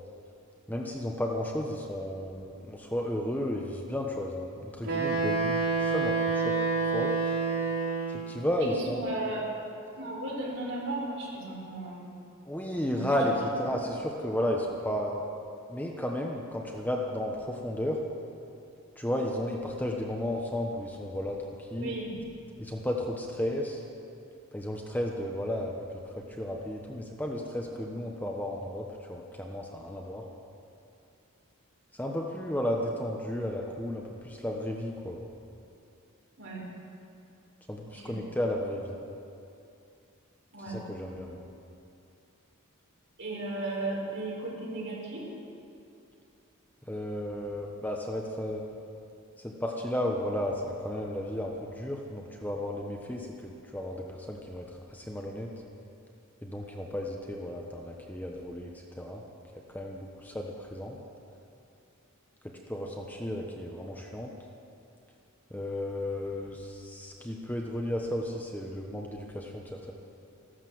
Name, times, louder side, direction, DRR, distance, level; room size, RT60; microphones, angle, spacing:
voice 1, 0.7-7.1 8.1-9.0 12.5-15.2 15.7-18.0 19.0-22.0 22.6-23.8 24.5-25.9 26.2-30.2 32.0-35.2 37.7-38.9 40.7-41.4 46.9-48.6 49.4-55.5 56.4-58.7 59.0-59.2 59.7-61.0 62.7-64.3 65.5-69.9, left 1 dB, 10° left, 0 dB, 1.0 m, -33 dB
Wind instrument woodwind instrument, 4.8-8.3, right 4 dB, 90° right, 3.4 m, -28 dB
voice 2, 8.6-9.4 10.0-12.2 12.9-13.2 13.5-13.8 21.8-22.2 36.4-36.6 37.9-38.2 40.5-40.8 43.2-45.2, right 2 dB, 55° right, -3 dB, 5.0 m, -36 dB
14.5 x 13.0 x 7.8 m, 2.6 s
head